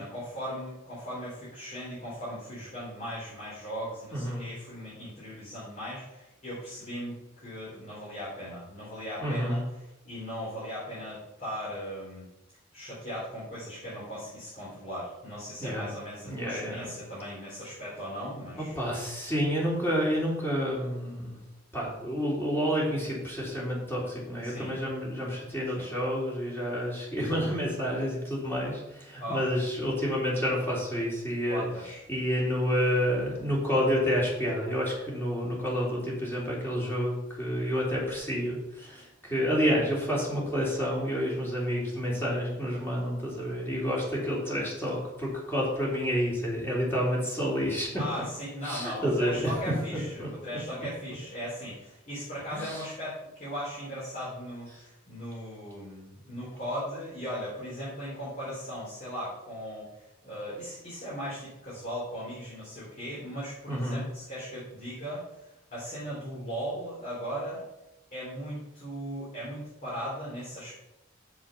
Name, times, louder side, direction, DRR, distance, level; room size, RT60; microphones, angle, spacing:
voice 1, 0.0-9.6 10.0-12.3 12.7-18.8 24.4-24.7 25.7-25.9 29.2-29.4 31.5-32.0 48.0-65.2 65.7-67.6 68.1-70.7, equal, 40° left, -9 dB, 3.9 m, -38 dB
voice 2, 4.1-4.5 9.2-9.6 15.6-15.9 16.2-16.9 18.7-21.4 21.7-31.6 32.1-47.9 48.6-49.5 50.2-50.3 50.7-50.9 52.5-52.8 54.7-54.8 63.7-64.0, equal, 10° left, -4 dB, 3.2 m, -29 dB
7.9 x 7.4 x 5.7 m, 0.92 s
head